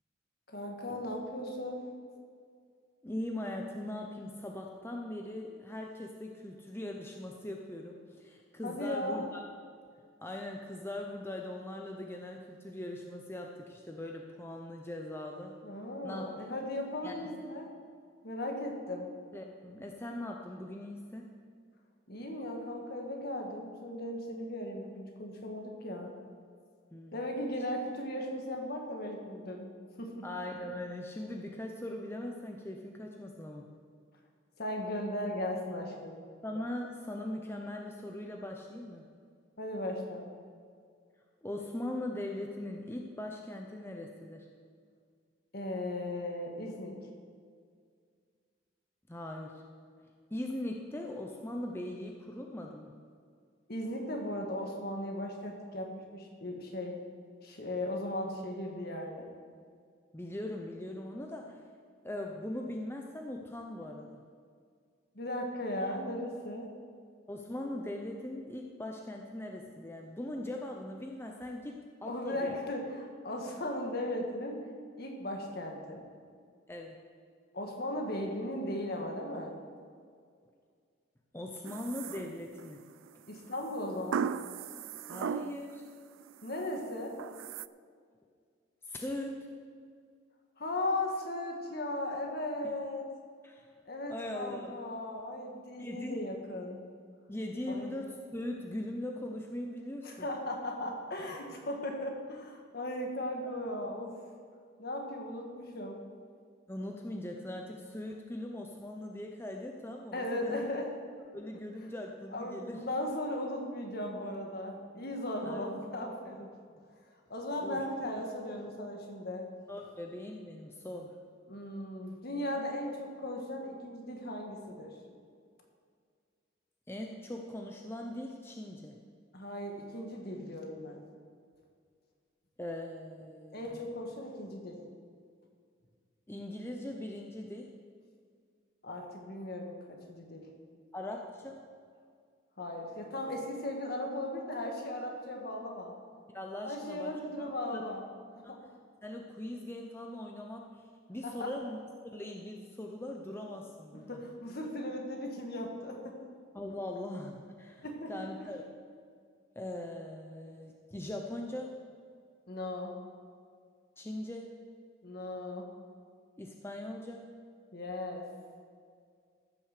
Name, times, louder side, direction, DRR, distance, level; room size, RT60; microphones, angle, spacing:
voice 1, 0.5-1.8 8.6-9.2 15.6-17.7 18.2-19.1 22.1-26.1 27.1-29.7 30.0-30.3 34.6-36.2 39.6-40.2 45.5-47.1 53.7-57.0 57.4-59.3 65.1-66.7 72.0-74.6 75.0-76.1 77.5-79.5 83.3-84.3 86.4-87.2 90.6-93.0 93.9-96.8 97.6-97.9 100.0-104.2 104.8-106.0 110.1-110.9 112.3-116.5 117.3-119.5 121.5-124.9 129.3-131.0 133.5-134.8 138.8-140.5 142.6-145.9 146.6-148.0 148.3-148.6 151.2-151.5 153.9-156.3 157.8-158.1 158.4-158.5 162.5-162.9 165.0-165.7 167.7-168.3, left 1 dB, 50° left, 2 dB, 1.7 m, -37 dB
voice 2, 3.0-9.4 10.2-15.6 16.0-16.3 17.0-17.3 19.3-21.3 26.9-27.2 30.2-33.7 36.4-39.0 41.4-44.5 49.1-49.6 50.3-52.9 60.1-61.6 62.0-64.2 67.3-72.6 76.7-77.0 81.3-82.8 85.1-85.8 88.8-89.5 93.4-93.7 94.1-94.7 95.8-96.2 97.3-100.3 106.7-110.6 111.3-112.8 115.4-115.6 117.6-117.8 119.7-121.2 126.9-129.0 132.6-133.6 136.3-137.7 140.9-141.6 146.3-147.9 148.4-148.5 149.0-151.8 152.0-154.2 156.5-158.6 159.6-161.7 164.0-164.5 166.4-167.3, left 1 dB, 10° left, 1 dB, 0.7 m, -40 dB
sound 1, 81.7-82.7 84.1-85.8 86.2-86.7 87.2-87.7, right 7 dB, 85° right, 0.3 m, -37 dB
14.5 x 6.7 x 6.6 m, 2.1 s
head